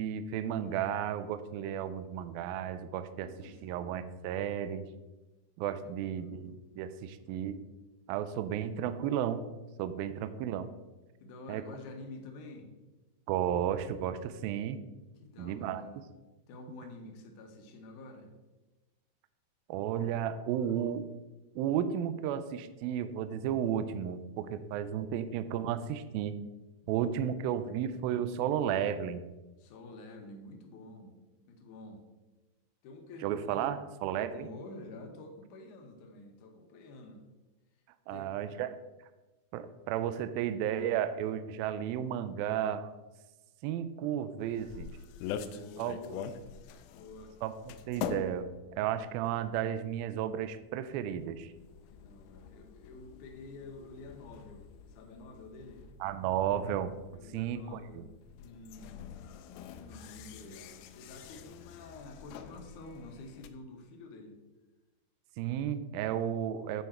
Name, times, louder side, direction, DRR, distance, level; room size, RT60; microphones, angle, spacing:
voice 1, 0.0-4.9 5.6-7.6 8.1-9.4 9.8-10.7 11.5-11.6 13.3-14.8 15.4-15.8 19.7-21.1 21.6-26.4 26.9-29.2 33.2-34.5 38.1-38.8 39.5-42.9 43.6-44.9 45.8-46.0 47.4-47.5 47.9-48.5 48.8-51.5 56.0-56.9 57.3-58.1 65.4-66.8, right 10 dB, 90° right, 12 dB, 2.1 m, -33 dB
voice 2, 3.2-3.8 5.8-6.6 10.1-10.2 11.2-12.7 15.2-16.1 16.5-18.3 24.5-25.0 26.8-27.0 29.6-31.1 31.4-32.0 32.8-33.7 34.3-37.2 38.1-38.4 45.3-46.3 46.9-47.4 51.9-55.8 57.1-58.1 58.3-59.1 59.7-64.4, left 2 dB, 70° left, 3 dB, 2.0 m, -49 dB
sound 1, 44.4-63.5, left 8 dB, 85° left, 2.7 m, -46 dB
9.4 x 5.6 x 4.3 m, 1.1 s
omnidirectional pair, 4.8 m